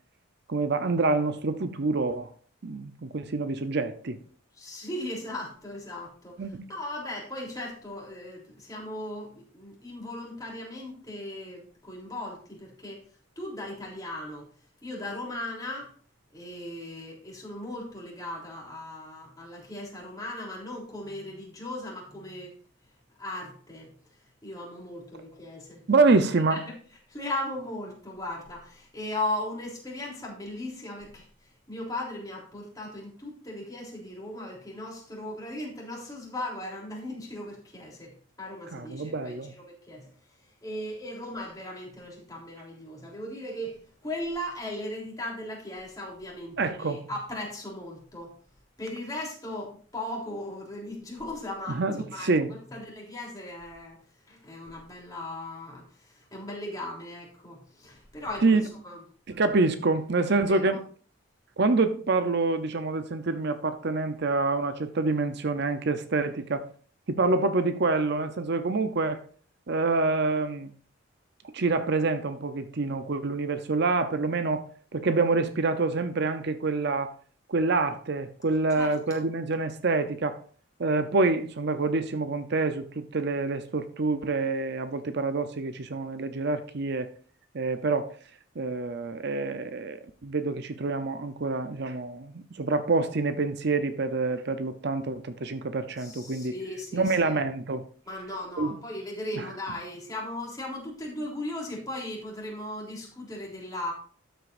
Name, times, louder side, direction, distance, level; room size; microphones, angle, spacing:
voice 1, 0.5-2.3 2.6-4.2 6.4-6.7 25.9-26.6 38.7-39.5 46.6-47.0 51.7-52.5 58.4-58.6 59.3-60.8 61.6-66.7 67.1-69.2 69.7-70.7 71.5-74.7 74.9-77.1 77.5-80.4 80.8-87.1 87.5-88.1 88.6-96.5 96.9-97.8 98.6-98.8 99.3-99.5, right 3 dB, 55° right, 0.7 m, -26 dB
voice 2, 4.6-13.1 13.4-14.5 14.8-15.9 16.3-22.5 23.2-23.9 24.4-25.8 26.5-26.6 27.1-48.4 48.8-51.8 52.1-54.0 54.3-59.0 60.5-60.8 78.7-79.2 96.0-97.4 98.1-103.9, left 1 dB, 20° left, 3.5 m, -37 dB
13.0 x 7.9 x 2.6 m
head